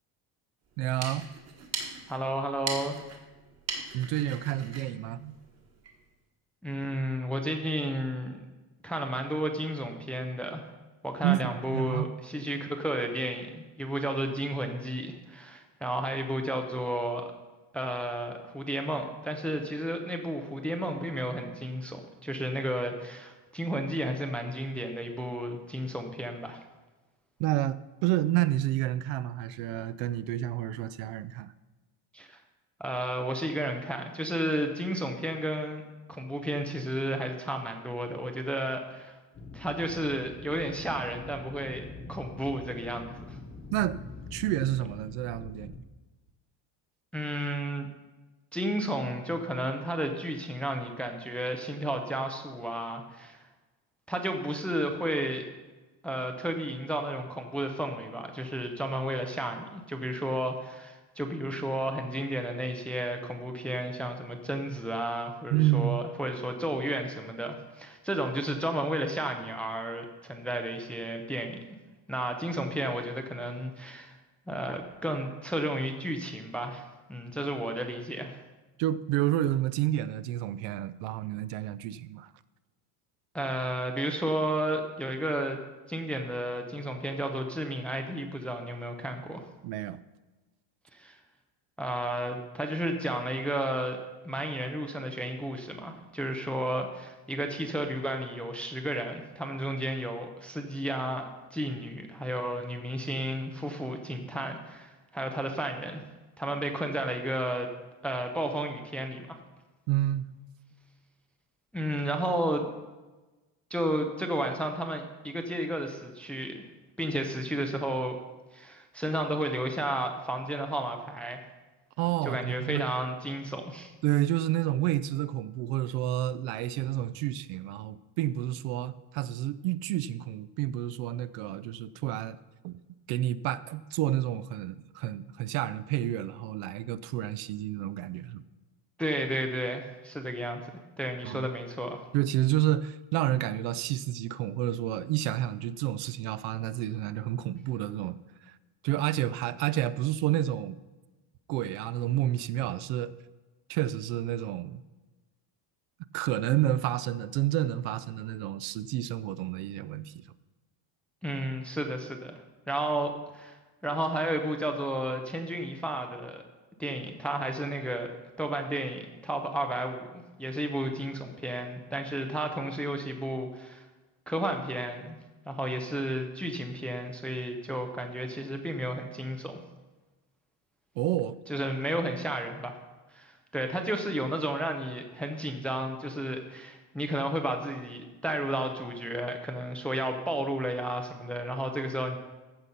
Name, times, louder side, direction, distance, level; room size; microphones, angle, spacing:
sound 1, 0.7-6.0, right 4 dB, 35° right, 1.5 m, -40 dB
voice 1, 0.8-1.3 3.9-5.4 11.2-12.1 27.4-31.5 43.7-44.0 44.3-45.7 65.5-66.0 78.8-82.3 89.6-90.0 109.9-110.3 122.0-122.9 124.0-132.4 132.6-132.8 133.1-138.4 141.2-141.5 142.1-148.2 148.8-150.8 151.5-153.1 153.7-154.8 156.1-160.1 181.0-181.4, right 14 dB, 70° right, 0.6 m, -29 dB
voice 2, 2.1-3.0 6.6-8.4 8.8-10.7 11.0-17.3 17.7-26.6 32.1-32.4 32.8-35.8 36.1-39.2 39.5-43.4 47.1-47.9 48.5-53.4 54.1-55.5 56.0-71.6 72.1-74.1 74.5-78.4 83.3-85.6 85.9-89.5 90.9-91.2 91.8-94.0 94.2-106.0 106.4-107.7 108.0-109.4 111.7-112.7 113.7-116.6 117.0-118.2 118.5-121.4 122.2-123.9 139.0-140.6 141.0-142.0 161.2-166.4 166.8-168.1 168.4-173.8 174.3-175.2 175.5-179.6 181.5-182.8 183.1-192.2, right 1 dB, 5° left, 0.4 m, -32 dB
Thunder ambience, 39.3-45.8, left 3 dB, 20° left, 1.0 m, -44 dB
14.5 x 5.7 x 5.3 m
cardioid pair, 175°, 45 cm